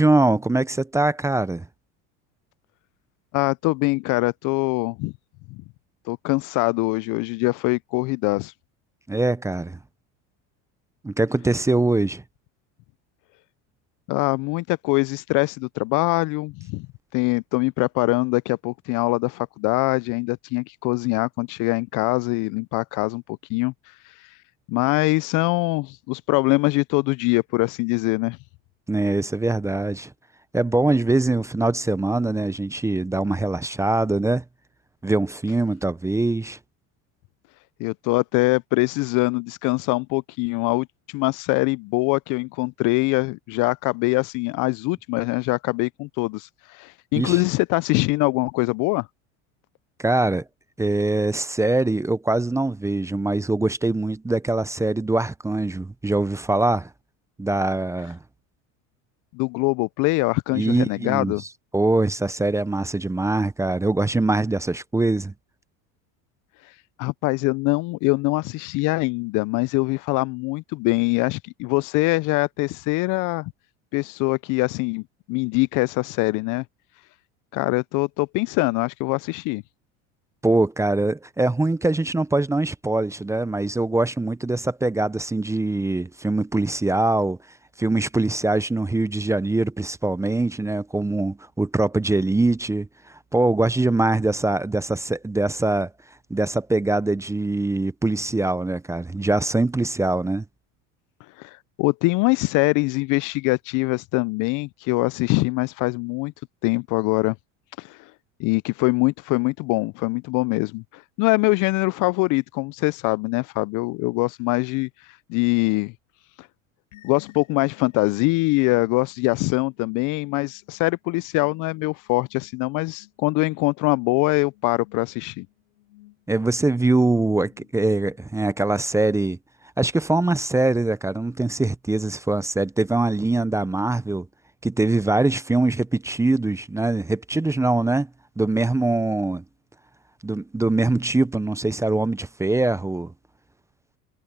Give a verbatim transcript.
João, como é que você tá, cara? Ah, tô bem, cara. Tô, tô cansado hoje. Hoje o dia foi corridaço. É, cara. O que aconteceu hoje? Ah, muita coisa, estresse do trabalho. Tem, tô me preparando, daqui a pouco tem aula da faculdade. Ainda tinha que cozinhar quando chegar em casa e limpar a casa um pouquinho. Mas são os problemas de todo dia, por assim dizer, né? Né, isso é verdade. É bom, às vezes, no final de semana, né, a gente dar uma relaxada, né? Ver um filme, talvez. Eu tô até precisando descansar um pouquinho. A última série boa que eu encontrei, eh, já acabei assim, as últimas, né? Já acabei com todas. Inclusive, Ixi, você está assistindo alguma coisa boa? cara, é, série eu quase não vejo, mas eu gostei muito daquela série do Arcanjo. Já ouviu falar? Da... Do Globoplay, o Arcanjo Renegado? Isso. Pô, essa série é massa demais, cara. Eu gosto demais dessas coisas. Rapaz, eu não, eu não assisti ainda, mas eu ouvi falar muito bem. E acho que você já é a terceira pessoa que, assim, me indica essa série, né? Cara, eu tô, tô pensando, acho que eu vou assistir. Pô, cara, é ruim que a gente não pode dar um spoiler, né? Mas eu gosto muito dessa pegada assim de filme policial, filmes policiais no Rio de Janeiro, principalmente, né? Como o Tropa de Elite. Pô, eu gosto demais dessa, dessa, sé- dessa, dessa pegada de policial, né, cara? De ação e policial, né? Ou tem umas séries investigativas também que eu assisti, mas faz muito tempo agora. E que foi muito, foi muito bom, foi muito bom mesmo. Não é meu gênero favorito, como você sabe, né, Fábio? Eu, eu gosto mais de, de Gosto um pouco mais de fantasia, gosto de ação também, mas série policial não é meu forte assim não, mas quando eu encontro uma boa, eu paro para assistir. É, você viu aque- é, é, aquela série? Acho que foi uma série, né, cara? Eu não tenho certeza se foi uma série. Teve uma linha da Marvel que teve vários filmes repetidos, né? Repetidos não, né? Do mesmo, do, do mesmo tipo. Não sei se era o Homem de Ferro.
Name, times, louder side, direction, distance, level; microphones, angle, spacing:
voice 1, 0.0-1.6 9.1-9.8 11.0-12.2 28.9-30.1 30.5-34.4 35.0-36.6 47.2-47.4 50.0-50.4 50.8-56.9 57.4-58.2 60.5-61.5 61.7-65.3 80.4-87.4 87.8-92.9 93.3-95.9 96.3-100.4 126.3-129.4 129.8-134.3 134.6-138.1 138.4-139.4 140.2-143.1, right 2 dB, 10° right, 0.6 m, -23 dB
voice 2, 3.3-5.1 5.5-5.6 6.1-8.5 14.1-16.9 17.1-23.2 23.5-23.7 24.7-28.4 37.8-40.9 41.1-49.1 59.3-61.4 67.0-73.5 73.9-76.6 77.5-79.6 101.4-106.3 106.6-107.4 107.8-108.0 108.4-114.9 115.3-115.9 117.0-125.5, left 24 dB, 55° left, 0.5 m, -23 dB
sound 1, 116.9-128.5, left 18 dB, 85° left, 7.9 m, -55 dB
supercardioid pair, 110°, 39 cm